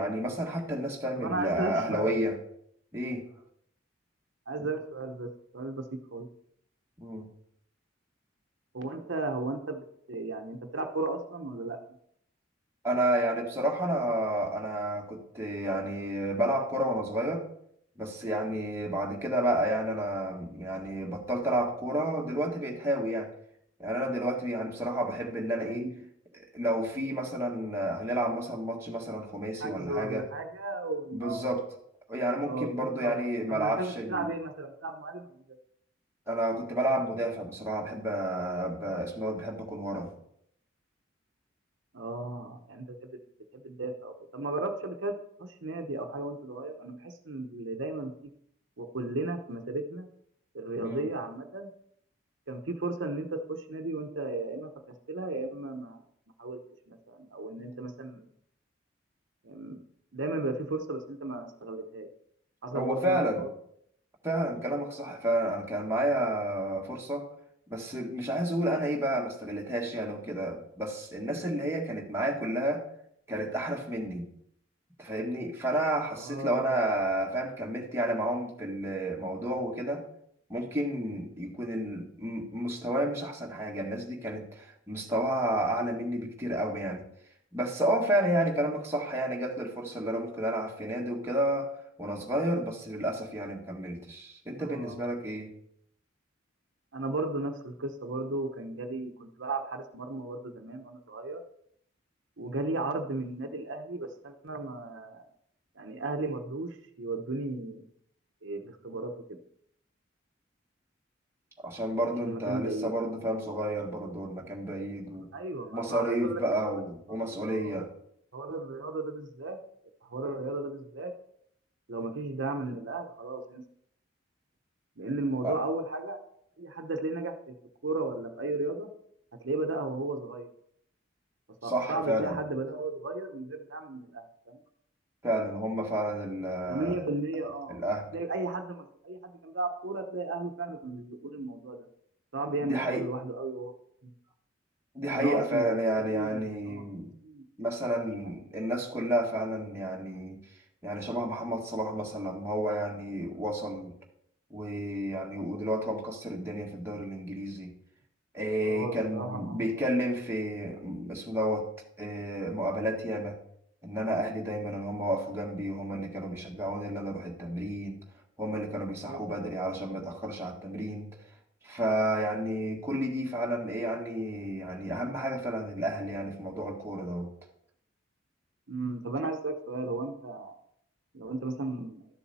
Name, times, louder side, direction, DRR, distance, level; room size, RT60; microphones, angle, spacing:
voice 1, 0.0-2.3 2.9-3.3 7.0-7.3 12.8-17.4 18.0-23.3 23.8-25.9 26.5-30.2 31.1-31.6 32.1-34.3 36.3-40.1 50.8-51.1 62.7-63.4 64.2-67.3 67.7-72.8 73.3-74.3 75.0-80.0 80.5-87.1 87.5-91.7 92.0-95.5 111.6-115.3 115.7-117.9 125.4-125.5 131.6-132.4 135.2-136.9 137.7-138.1 142.6-143.0 144.9-147.1 147.6-150.4 150.8-153.9 154.5-157.7 158.3-161.7 162.0-163.4 163.8-168.0 168.4-171.1 171.6-177.3, right 1 dB, 15° right, -2 dB, 1.6 m, -31 dB
voice 2, 1.2-2.2 4.5-6.3 8.7-11.8 25.6-25.9 29.6-31.5 32.4-32.7 33.0-33.2 33.5-35.4 41.9-43.1 43.5-45.1 45.4-48.1 48.8-50.1 50.5-51.7 52.5-54.7 55.1-56.0 56.4-56.6 56.9-58.3 59.4-59.8 60.1-62.1 62.6-63.5 76.1-76.8 94.6-95.0 96.9-101.4 102.4-105.2 105.8-107.8 108.4-109.4 112.2-112.9 115.3-116.8 117.1-117.8 118.3-119.6 120.1-121.1 121.9-123.6 125.0-126.2 126.6-127.5 127.8-128.9 129.4-130.5 131.6-134.6 136.7-141.9 142.3-143.7 144.0-144.1 145.1-146.9 147.2-147.7 158.6-159.8 169.0-169.4 178.7-180.6 181.1-182.1, right 2 dB, 70° right, 5 dB, 0.9 m, -35 dB
13.0 x 7.1 x 4.2 m, 0.70 s
head